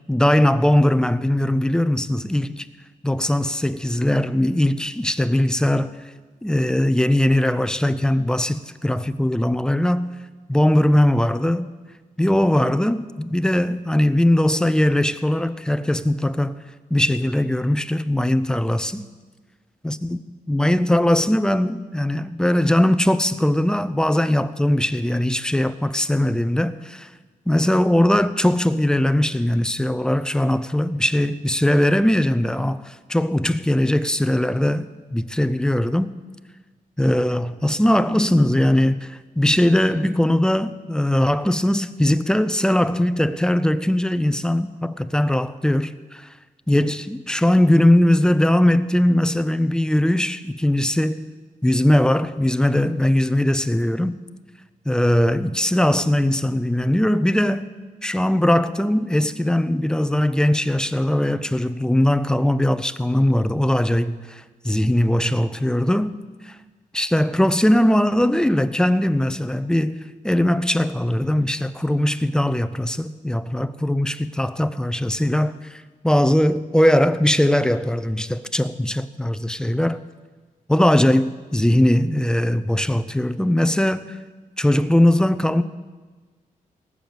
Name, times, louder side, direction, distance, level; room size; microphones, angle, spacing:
voice 1, 0.1-2.7 3.0-6.0 6.4-10.1 10.5-11.7 12.2-16.5 16.9-19.0 19.8-20.2 20.5-27.1 27.5-36.1 37.0-46.3 46.7-51.2 51.6-54.2 54.9-57.7 58.0-66.2 66.5-66.6 66.9-80.0 80.7-84.2 84.6-85.6, left 1 dB, 5° left, 0.6 m, -20 dB
18.0 x 7.8 x 7.0 m
cardioid pair, 95°, 14 cm